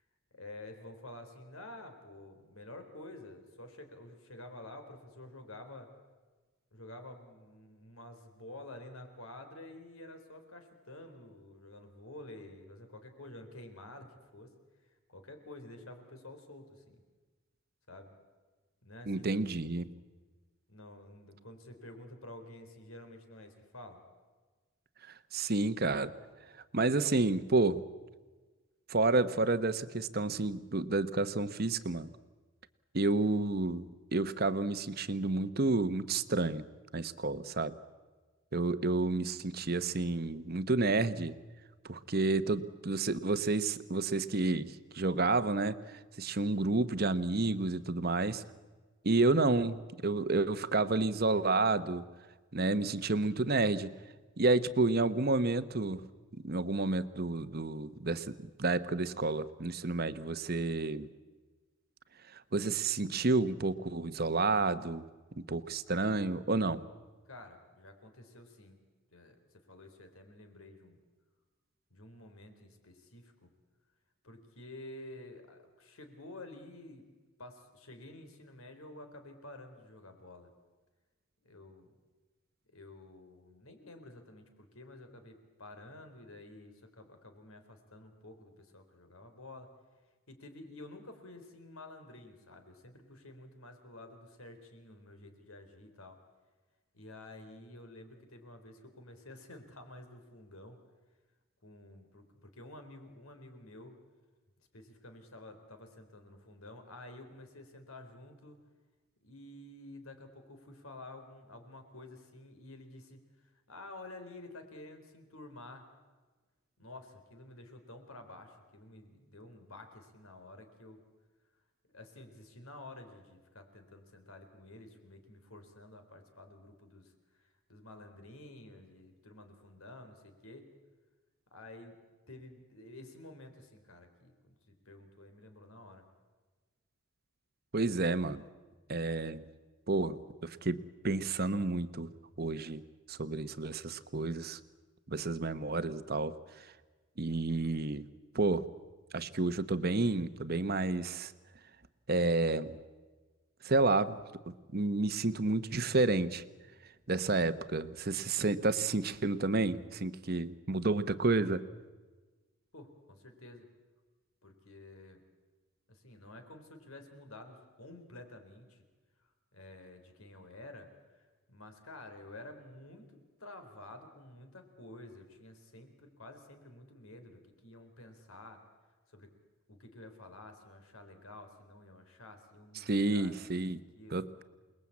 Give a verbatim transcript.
É, vão falar assim, ah, pô, melhor coisa, só chega, eu chegava lá, o professor jogava, jogava umas bolas ali na quadra e era só ficar chutando, jogando vôlei, fazendo qualquer coisa, jogando queimado que fosse, qualquer coisa, e deixava o pessoal solto, assim, sabe? Não é assim que, Entendi. não, quando você pergunta pra alguém assim, geralmente não é isso que fala. Sim, cara. Mas assim, pô, fora, fora dessa questão assim do- da educação física, mano, eu eu ficava me sentindo muito muito estranho na escola, sabe? Eu, eu me sentia assim muito nerd, porque todo, você- vocês vocês que, que jogavam, né? Vocês tinham um grupo de amigos e tudo mais. E eu não, eu, eu ficava ali isolado, né? Me sentia muito nerd. E aí, tipo, em algum momento, em algum momento do, do- dessa, da época da escola, no ensino médio, você você se sentiu um pouco isolado, um pouco estranho, ou não? Cara, já aconteceu sim. É, você falou isso e até me lembrei de um, de um momento em específico, porque ah, chegou ali, pass- cheguei no ensino médio, eu acabei parando de jogar bola. Eu, eu nem lembro exatamente por quê, mas eu acabei parando e daí isso acab- acabou me afastando um pouco do pessoal que jogava bola. E teve, e eu nunca fui assim malandrinho, sabe? Eu sempre puxei muito mais pro lado do certinho, no meu jeito de agir e tal. E aí eu lembro que teve uma vez que eu comecei a sentar mais no fundão com por- porque um amigo, um amigo meu especificamente estava tava sentando no fundão. Aí eu comecei a sentar junto e daqui a pouco eu fui falar algum, alguma coisa assim e ele disse: "Ah, olha ali, ele tá querendo se enturmar". Nossa, aquilo me deixou tão pra baixo, aquilo me deu um baque assim na hora que eu assim, eu desisti na hora de, de ficar tentando sentar ali com eles, tipo, meio que me forçando a participar do grupo dos, dos malandrinhos, de turma do fundão, não sei o quê. Aí teve esse momento, assim, cara, que quando você perguntou aí, me lembrou na hora. Pois é, mano. É, pô, eu fiquei pensando muito hoje sobre, sobre essas coisas, sobre essas memórias e tal. E, pô, acho que hoje eu tô bem, tô bem mais, sei lá, me sinto muito diferente dessa época. Você se, sen- tá se sentindo também? Assim, que que mudou muita coisa? Pô, com certeza, porque, assim, não é como se eu tivesse mudado completamente eh, de quem eu era. Mas, cara, eu era muito travado com muita coisa. Eu tinha sempre, quase sempre muito medo do que que iam pensar sobre o que que eu ia falar, se iam achar legal, se não iam achar, se iam me julgar, Sim, se isso, se sim. aquilo.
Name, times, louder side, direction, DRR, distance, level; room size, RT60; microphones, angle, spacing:
voice 1, 0.3-5.9 6.7-14.5 15.1-17.0 17.9-18.1 18.8-19.4 20.7-24.0 67.3-68.8 69.1-69.4 69.7-71.0 71.9-73.5 74.2-77.1 77.4-80.5 81.4-81.9 82.7-89.7 90.3-96.2 96.9-100.8 101.6-103.9 104.7-108.6 109.2-113.2 113.7-115.8 116.8-121.0 121.9-130.7 131.5-132.0 132.3-136.0 162.7-163.7 164.4-165.2 165.9-168.8 169.2-178.6 179.1-179.3 179.7-184.2, left 2 dB, 80° left, 6 dB, 3.8 m, -50 dB
voice 2, 19.1-19.8 25.3-26.1 26.7-27.8 28.9-32.1 32.9-33.9 34.1-36.6 36.9-37.7 38.5-41.3 41.9-45.8 46.2-48.4 49.0-52.0 52.5-53.9 54.4-56.0 56.4-61.1 62.5-65.0 65.5-66.8 137.7-138.4 138.9-139.4 139.9-140.8 141.0-142.1 142.4-142.8 143.1-144.6 145.1-146.3 147.2-148.0 148.3-148.7 149.1-151.3 152.1-152.7 153.6-154.2 154.7-156.4 157.1-161.6 182.8-183.8 184.1-184.4, right 3 dB, 45° right, 12 dB, 1.0 m, -30 dB
28.0 x 20.5 x 8.5 m, 1.3 s
head